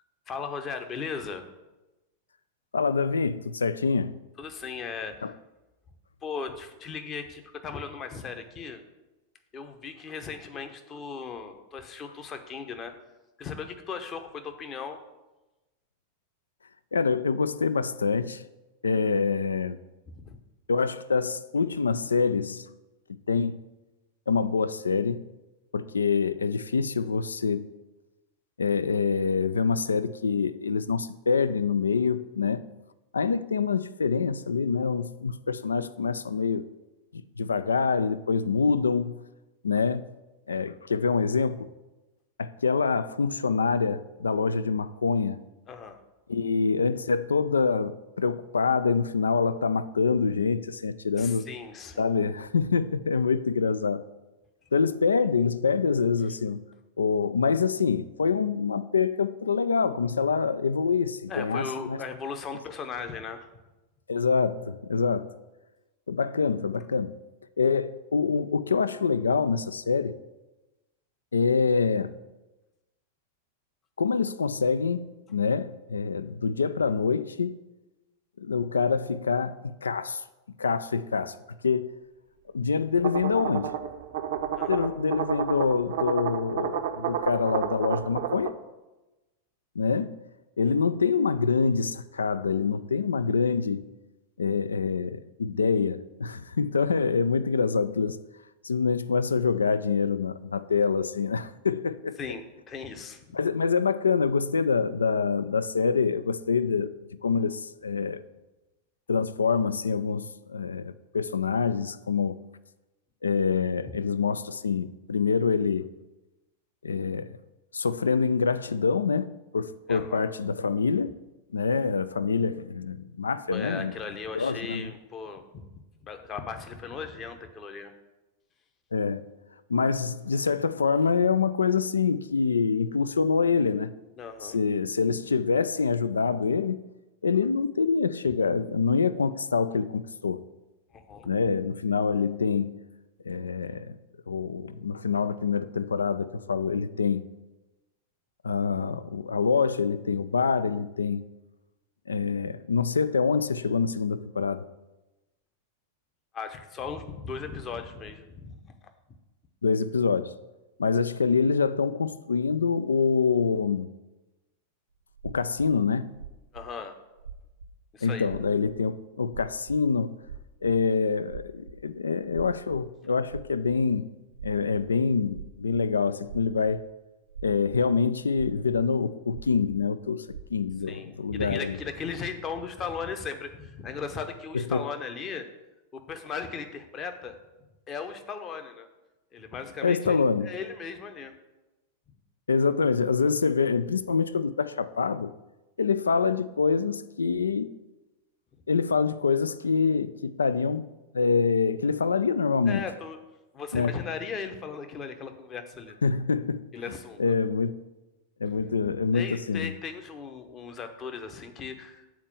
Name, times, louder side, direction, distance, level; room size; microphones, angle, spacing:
voice 1, 0.3-1.4 4.4-5.4 6.2-8.8 9.5-12.9 13.4-15.0 20.1-20.4 45.7-46.0 51.2-52.1 61.3-63.4 84.6-84.9 102.2-103.4 113.9-114.0 119.9-120.3 123.5-125.7 126.0-127.9 134.2-134.6 140.9-141.3 156.3-158.6 166.5-167.0 167.9-168.3 180.9-185.5 185.9-187.4 187.9-188.9 189.3-191.3 202.7-203.2 203.5-206.0 206.7-207.2 208.9-212.1, left 5 dB, 30° left, 0.9 m, -37 dB
voice 2, 2.7-4.2 5.2-5.3 16.9-18.4 18.8-19.8 20.7-22.7 23.3-23.6 24.3-25.2 25.7-27.7 28.6-32.6 33.1-36.6 37.1-39.2 39.6-40.1 40.5-41.7 42.4-45.4 46.3-51.5 52.0-54.0 54.7-56.7 57.0-62.0 64.1-65.3 66.1-67.2 67.6-70.1 71.3-72.2 74.0-75.0 75.3-77.5 78.4-80.2 80.6-81.4 81.6-81.9 82.5-83.7 84.7-88.5 89.8-90.2 90.6-93.9 94.4-98.2 98.6-102.1 103.3-106.9 107.2-108.2 109.1-112.4 113.2-115.9 116.8-117.3 117.7-121.1 121.5-123.9 124.3-124.9 128.9-129.3 129.7-133.9 134.4-136.8 137.2-140.4 141.3-142.8 143.3-144.0 144.3-147.3 148.4-151.2 152.1-154.6 159.6-160.3 160.8-163.9 165.2-166.1 168.0-170.2 170.6-174.1 174.4-176.8 177.4-180.3 180.5-181.8 184.5-184.8 189.8-190.5 192.5-195.3 195.8-197.7 198.7-200.8 201.1-202.8 203.7-204.0 206.0-206.6 207.2-207.8 208.4-209.7, left 5 dB, 75° left, 0.3 m, -25 dB
sound 1, 83.0-88.5, right 9 dB, 55° right, 0.6 m, -31 dB
sound 2, 165.1-165.8 166.1-166.7 167.2-167.7 168.2-169.0 169.3-170.8 171.2-171.8 172.1-172.8 173.2-173.8 174.3-174.9 175.3-175.9 176.2-176.8 177.3-177.8 178.1-178.9 179.3-179.8 180.3-180.9, right 6 dB, 75° right, 0.9 m, -43 dB
7.3 x 4.4 x 6.9 m
figure-of-eight pair, 90°, 0 cm